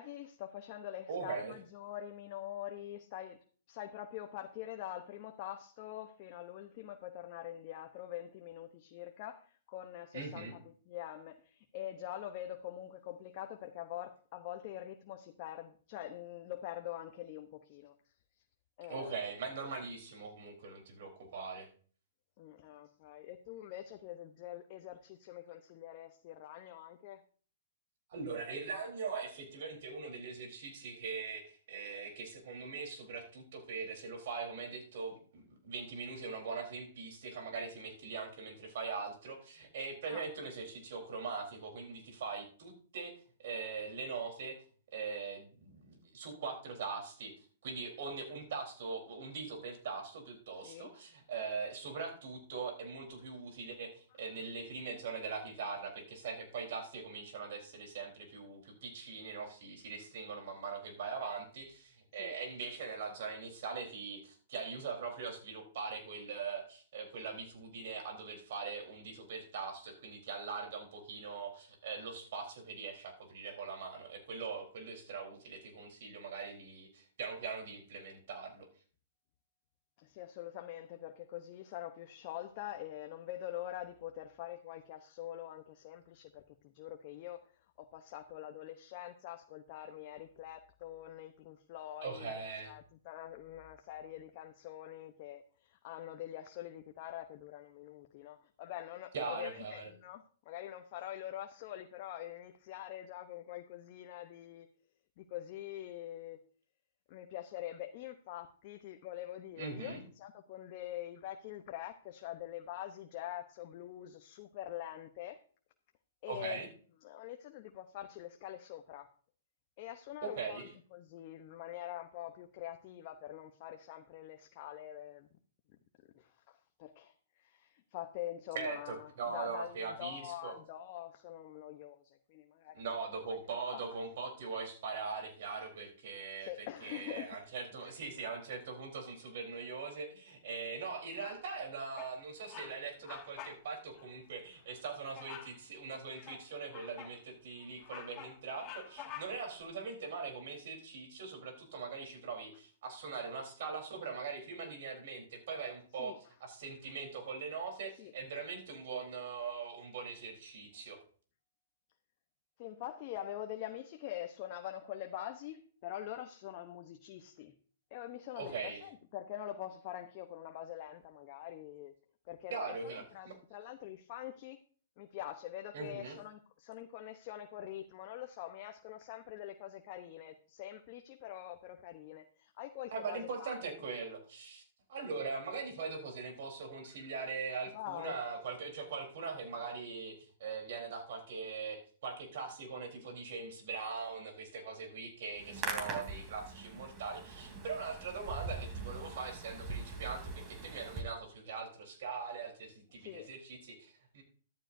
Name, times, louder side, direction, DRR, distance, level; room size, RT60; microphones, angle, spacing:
voice 1, 0.0-3.4 3.7-10.6 10.9-17.9 18.8-19.2 22.4-27.2 40.1-40.2 50.6-50.9 62.2-62.4 80.0-87.4 87.8-92.3 92.6-104.7 105.2-106.4 107.1-115.4 116.2-116.6 117.0-119.1 119.8-120.6 120.9-125.3 126.1-127.1 127.4-132.8 133.3-133.4 133.7-134.0 136.4-137.3 156.0-156.2 158.0-158.1 162.6-167.5 167.9-171.9 172.3-172.8 173.1-174.6 175.0-183.6 187.7-188.2 203.0-203.3, left 12 dB, 45° left, 6 dB, 0.9 m, -45 dB
voice 2, 1.1-1.6 10.1-10.5 18.9-21.7 28.1-43.1 43.4-44.6 44.9-78.7 92.0-92.7 99.1-99.9 109.6-110.0 116.3-116.7 120.2-120.7 128.5-130.6 132.7-161.0 168.4-168.9 172.5-173.3 175.7-176.2 182.9-184.6 184.9-204.2, right 5 dB, 65° right, 3 dB, 3.9 m, -41 dB
Bird vocalization bird call bird song, 141.2-141.6 142.0-142.2 142.5-142.8 143.0-143.6 143.9-144.1 145.2-145.6 146.1-147.2 147.6-149.5, left 9 dB, 30° left, 2.0 m, -48 dB
Hands, 195.3-201.0, right 3 dB, 30° right, 3.4 m, -42 dB
14.0 x 11.5 x 2.7 m, 0.43 s
hypercardioid pair, 130°, 0 cm